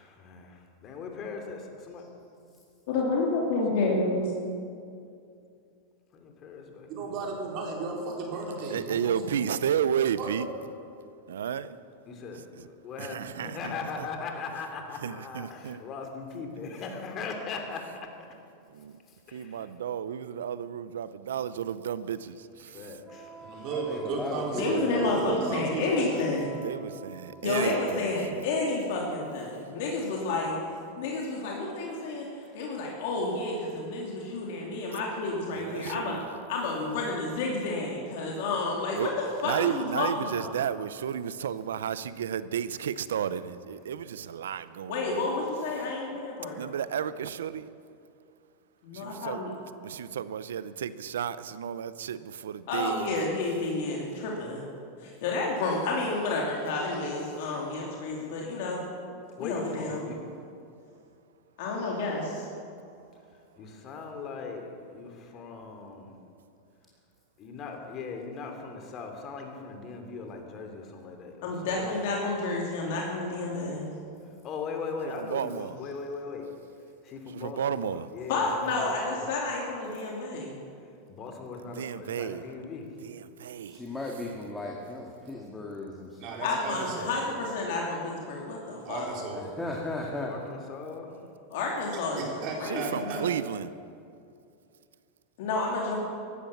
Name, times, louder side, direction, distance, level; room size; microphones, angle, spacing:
voice 1, 0.0-0.5 0.8-1.6 1.9-2.0 6.1-7.2 12.1-18.1 19.1-19.7 20.5-20.6 22.7-23.3 59.4-60.2 63.3-66.1 67.4-72.1 74.2-76.5 77.0-79.2 81.1-83.0 90.2-91.2, left 4 dB, 40° left, 2.8 m, -39 dB
voice 2, 2.9-4.2 24.4-26.5 27.4-30.6 31.0-36.2 36.5-40.5 44.9-46.6 48.8-49.5 52.7-54.6 55.0-58.8 59.4-60.0 61.6-62.4 71.4-73.8 78.3-80.6 86.4-89.1 91.5-92.2 92.6-93.2 95.4-96.0, left 3 dB, 65° left, 2.8 m, -30 dB
voice 3, 6.9-9.4 10.2-10.3 23.4-25.8 26.1-26.3 86.2-87.1 88.8-89.4 92.2-93.2, right 3 dB, 50° right, 3.9 m, -34 dB
voice 4, 8.7-10.5 11.3-11.8 12.3-12.7 13.0-14.1 15.0-15.8 18.7-18.9 19.3-22.9 26.6-28.5 35.5-36.3 39.0-39.1 39.4-45.4 46.6-47.7 48.9-49.4 49.8-53.3 54.0-54.2 75.1-75.7 77.3-78.1 81.8-82.4 83.0-83.8 92.6-93.7, right 8 dB, 85° right, 0.6 m, -33 dB
Wind instrument woodwind instrument, 23.0-27.5, right 2 dB, 30° right, 3.2 m, -47 dB
voice 5, 23.7-25.5 83.7-86.3 89.3-90.3, left 2 dB, 10° left, 2.0 m, -36 dB
15.5 x 12.0 x 7.2 m
hypercardioid pair, 115°, 0 cm